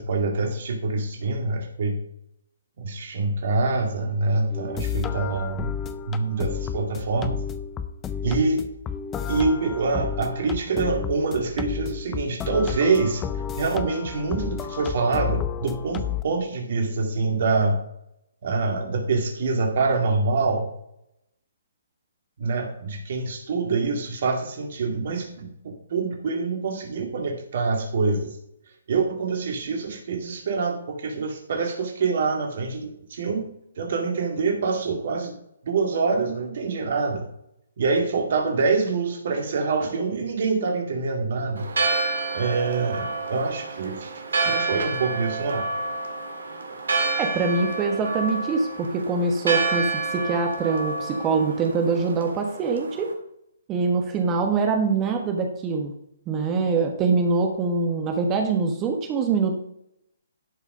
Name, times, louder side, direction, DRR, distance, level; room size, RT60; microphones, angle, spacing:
voice 1, 0.0-2.0 2.8-5.8 6.1-7.4 8.2-8.6 9.3-13.2 13.6-17.8 18.4-20.7 22.4-28.4 28.9-33.5 33.8-35.4 35.6-37.3 37.8-41.7 42.3-45.7, right 4 dB, 55° right, 2 dB, 2.0 m, -25 dB
sound 1, 4.5-16.2, left 8 dB, 15° left, 0.7 m, -32 dB
Church bell, 41.6-53.1, right 3 dB, 75° right, 2.1 m, -29 dB
voice 2, 47.2-53.2 53.7-55.9 56.3-59.6, right 4 dB, 25° right, 4 dB, 1.2 m, -24 dB
11.5 x 4.8 x 5.4 m, 0.75 s
hypercardioid pair, 140°, 0 cm